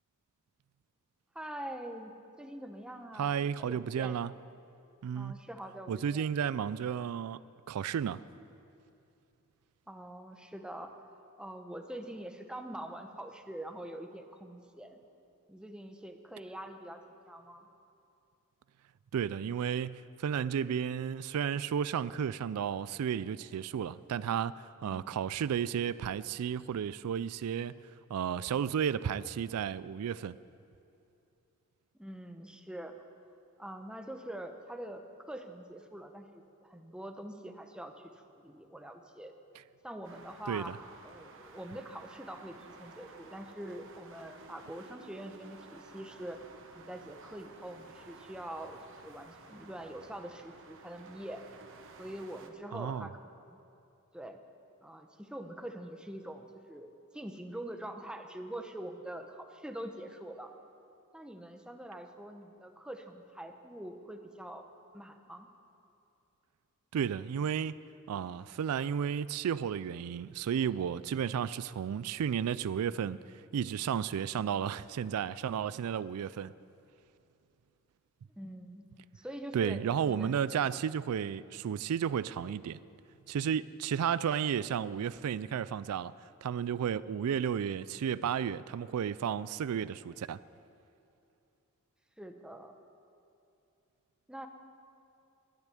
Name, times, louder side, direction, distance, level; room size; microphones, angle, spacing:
voice 1, 1.3-4.2 5.2-6.3 9.9-11.0 11.4-15.0 15.5-17.0 17.3-17.7 32.0-33.0 33.6-36.2 36.6-38.1 38.3-39.3 39.8-40.7 41.0-51.4 52.0-53.1 53.4-53.6 54.1-54.4 54.8-60.5 61.1-64.6 64.9-65.5 78.4-78.9 79.1-80.4 92.2-92.7 94.3-94.5, right 1 dB, 5° right, 0.9 m, -44 dB
voice 2, 3.1-4.3 5.0-5.3 5.9-8.2 19.1-27.8 28.1-30.4 40.5-40.8 52.7-53.1 66.9-67.8 68.1-73.2 73.5-76.5 79.5-82.8 83.3-86.1 86.4-90.4, right 8 dB, 85° right, 0.3 m, -33 dB
sound 1, 40.0-52.5, right 3 dB, 60° right, 1.2 m, -54 dB
11.5 x 10.5 x 9.7 m
head